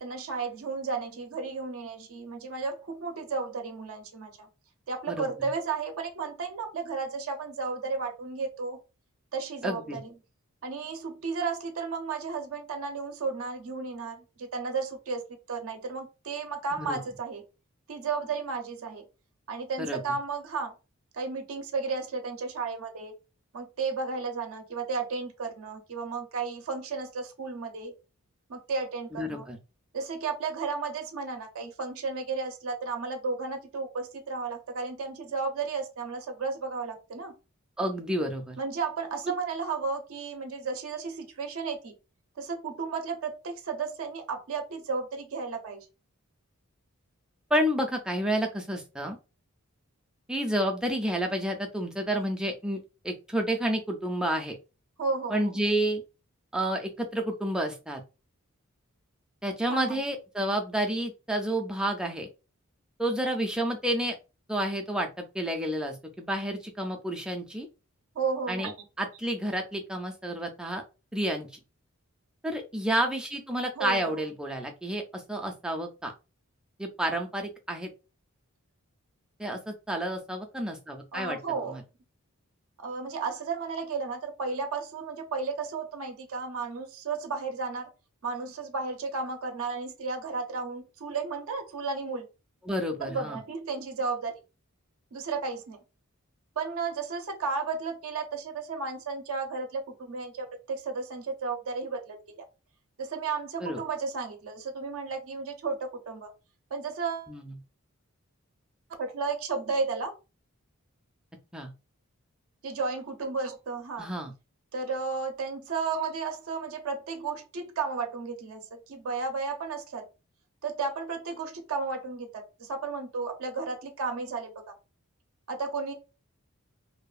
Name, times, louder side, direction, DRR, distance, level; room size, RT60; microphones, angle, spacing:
voice 1, 0.0-4.4 4.9-8.8 9.3-10.1 10.6-15.2 15.5-17.4 17.9-19.0 19.5-20.7 21.1-23.1 23.5-27.9 28.5-29.5 29.9-37.3 38.6-41.9 42.4-45.8 55.0-55.5 59.7-60.0 68.2-68.7 73.8-74.2 81.1-81.8 82.8-87.8 88.2-92.3 93.0-94.3 95.1-95.8 96.6-102.2 103.0-106.3 106.7-107.3 109.0-110.1 112.6-114.1 114.7-120.0 120.6-124.7 125.5-125.9, right 4 dB, 70° right, 4 dB, 0.5 m, -33 dB
voice 2, 5.1-5.5 9.6-10.0 16.8-17.0 19.8-20.0 29.1-29.6 37.8-38.6 47.5-49.2 50.3-54.6 55.3-56.0 56.5-58.0 59.4-62.3 63.0-64.1 64.5-65.1 65.3-67.7 68.5-68.7 69.0-70.8 71.1-71.6 72.4-76.1 76.8-77.9 79.4-81.4 81.7-81.8 92.6-93.4 103.6-103.8 107.3-107.6 111.5-111.7 114.0-114.3, right 1 dB, 5° right, 2 dB, 0.3 m, -30 dB
2.7 x 2.2 x 2.3 m, 0.30 s
head